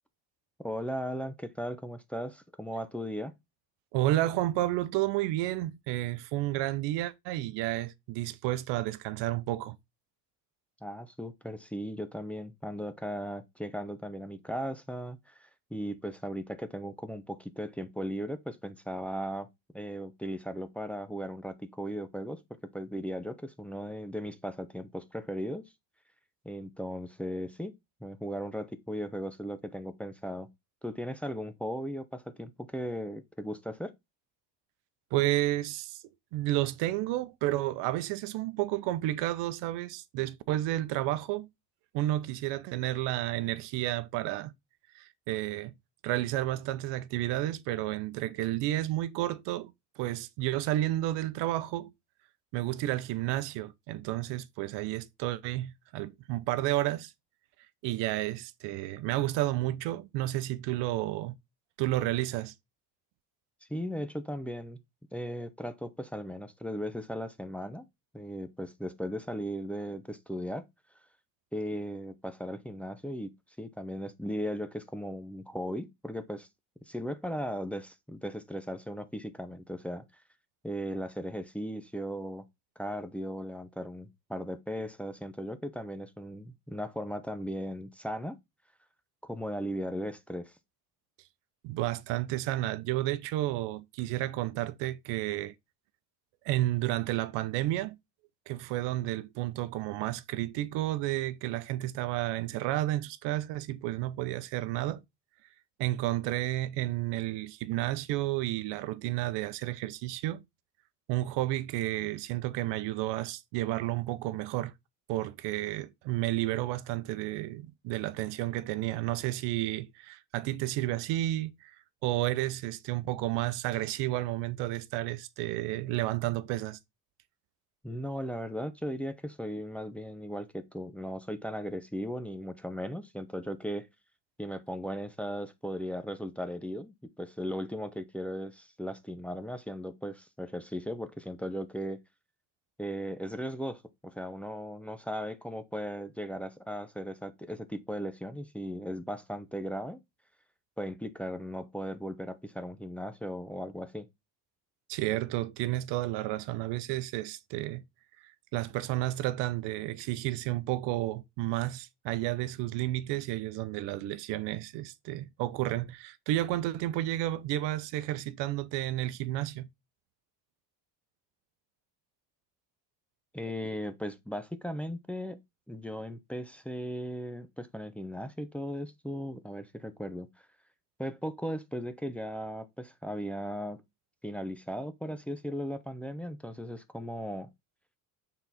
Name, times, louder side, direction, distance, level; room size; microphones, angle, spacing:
voice 1, 0.6-3.3 10.8-19.5 19.7-22.4 22.7-25.7 26.4-27.7 28.0-30.5 30.8-33.9 63.6-64.8 65.1-67.8 68.1-70.6 71.5-73.3 73.6-76.5 76.9-80.0 80.6-82.4 82.8-88.4 89.2-90.5 127.8-133.9 134.4-142.0 142.8-150.0 150.8-154.1 173.3-175.4 175.7-180.5 181.0-183.8 184.2-187.5, equal, 5° left, 0.6 m, -37 dB
voice 2, 3.9-9.8 35.1-36.0 36.3-41.5 41.9-44.5 44.9-45.7 46.0-51.9 52.5-57.1 57.8-61.4 61.8-62.5 91.6-95.5 96.4-98.0 98.5-105.0 105.8-110.4 111.1-114.7 115.1-121.7 122.0-126.8 154.9-157.8 158.2-169.7, right 15 dB, 80° right, 0.7 m, -31 dB
7.0 x 4.0 x 4.1 m
cardioid pair, 115°, 41 cm